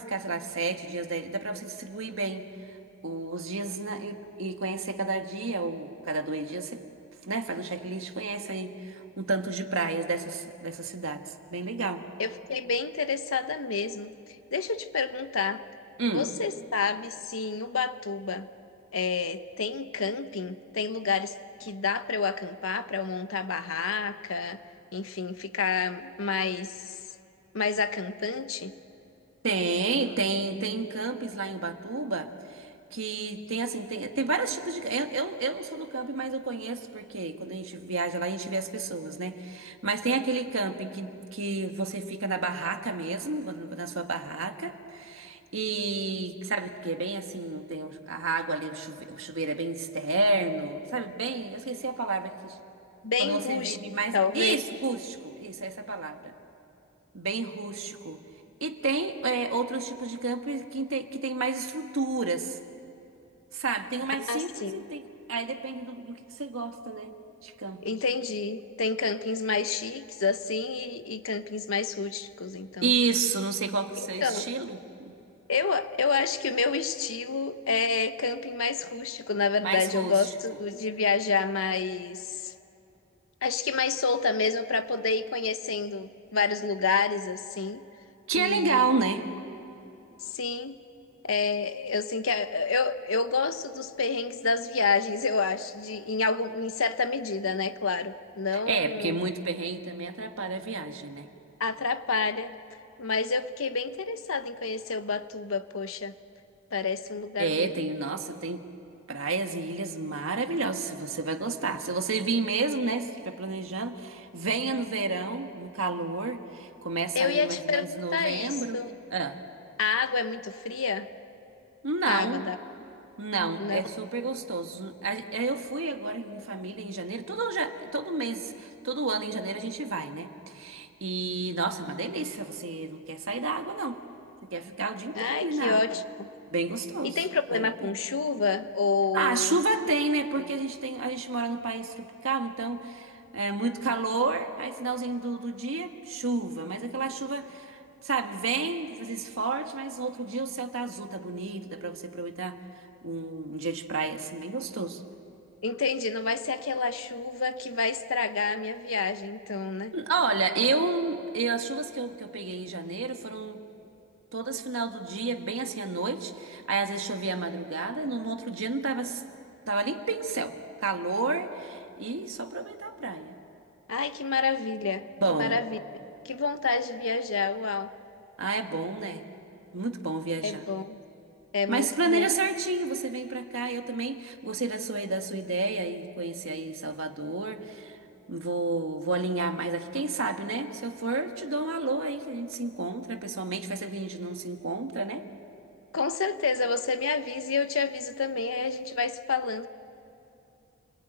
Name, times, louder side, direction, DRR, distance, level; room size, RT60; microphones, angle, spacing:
voice 1, 0.0-2.4 3.0-6.8 7.3-11.2 11.5-12.1 16.0-16.3 29.4-52.6 53.2-56.3 57.1-58.2 58.6-62.6 63.5-65.0 65.3-67.1 67.4-67.8 72.8-75.1 79.6-80.1 88.3-89.2 98.7-101.3 107.4-108.6 109.1-118.8 119.1-119.4 121.8-122.4 123.2-134.0 134.5-135.8 136.5-137.2 137.5-138.0 139.1-152.6 153.0-155.0 159.9-163.6 164.3-169.2 169.7-170.5 170.8-173.4 175.2-175.6 178.4-179.2 179.7-180.6 181.7-188.0 188.3-195.2, right 3 dB, 80° right, 6 dB, 1.6 m, -31 dB
voice 2, 12.2-14.1 14.5-15.6 16.1-18.5 18.9-21.3 21.6-24.6 24.9-26.9 27.5-28.7 53.0-53.8 54.1-54.6 64.2-64.8 67.8-72.9 74.0-74.5 75.5-82.5 83.4-87.9 88.3-88.9 90.2-90.8 91.2-99.2 101.6-102.5 103.0-106.1 106.7-107.8 117.1-118.9 119.8-121.1 122.1-122.6 123.6-123.8 135.1-136.0 137.0-139.6 139.9-140.0 140.4-140.5 155.6-159.9 173.9-175.8 176.2-177.9 180.4-181.0 181.5-182.3 195.9-199.7, left 4 dB, 85° left, 10 dB, 1.0 m, -29 dB
29.0 x 22.0 x 9.1 m, 2.8 s
head